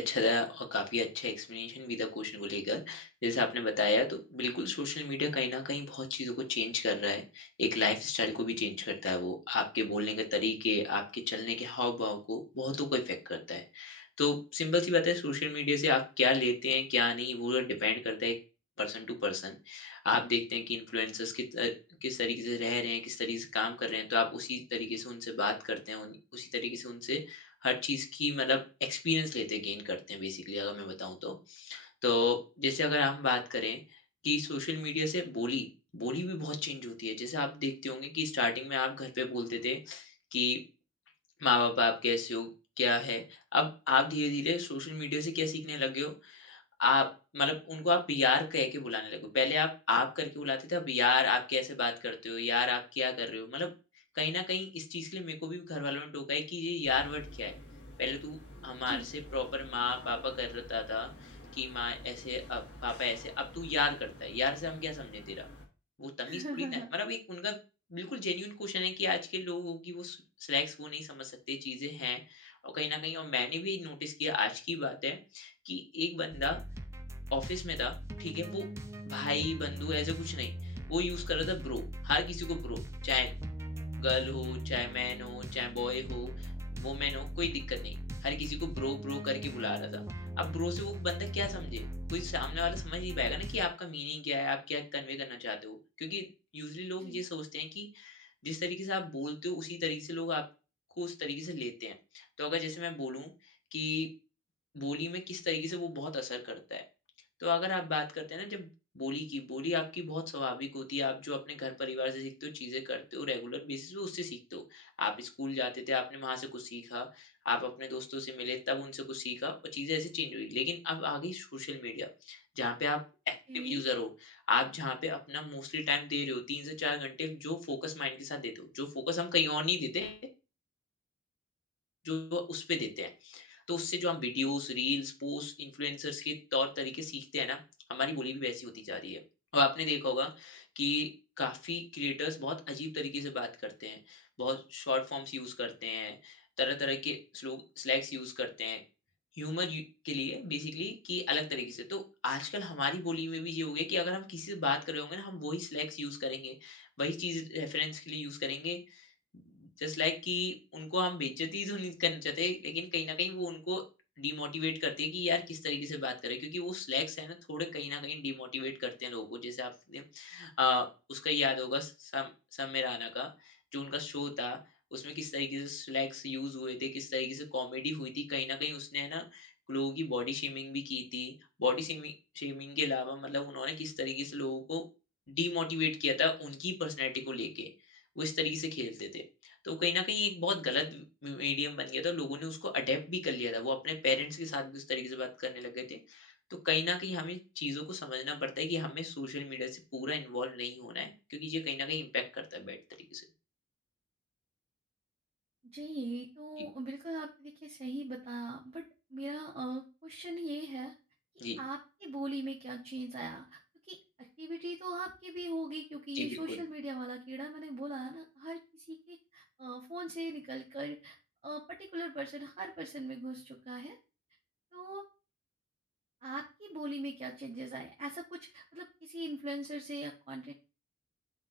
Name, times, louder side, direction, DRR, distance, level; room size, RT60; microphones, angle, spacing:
voice 1, 0.0-18.4 18.8-21.7 22.0-33.8 34.2-35.7 35.9-40.6 41.4-42.5 42.8-53.7 54.1-57.5 58.0-58.4 58.6-65.4 66.0-67.6 67.9-70.2 70.5-76.6 77.3-78.6 79.1-83.3 84.0-86.5 86.8-87.9 88.2-90.0 90.4-91.9 92.1-96.3 96.5-100.4 101.0-103.3 103.7-104.1 104.7-106.8 107.4-108.7 108.9-130.2 132.0-137.6 137.9-139.2 139.5-141.1 141.4-148.8 149.4-159.1 159.6-163.8 164.2-172.3 172.6-174.6 174.9-181.3 181.6-184.9 185.3-187.7 188.1-196.3 196.6-202.8 203.1-203.2 211.4-211.6 216.1-216.6, left 3 dB, 90° left, 4 dB, 1.4 m, -33 dB
sound 1, 56.8-65.6, left 1 dB, 65° left, 2.0 m, -50 dB
voice 2, 66.2-66.9 96.9-97.2 123.5-123.8 134.4-134.5 205.7-208.8 209.1-210.9 211.6-213.6 213.9-221.2 221.4-224.0 224.7-225.0 226.2-230.5, right 1 dB, 35° right, 0 dB, 1.2 m, -41 dB
sound 2, 76.3-93.6, right 1 dB, 15° right, 0.6 m, -40 dB
12.0 x 4.4 x 2.6 m, 0.29 s
head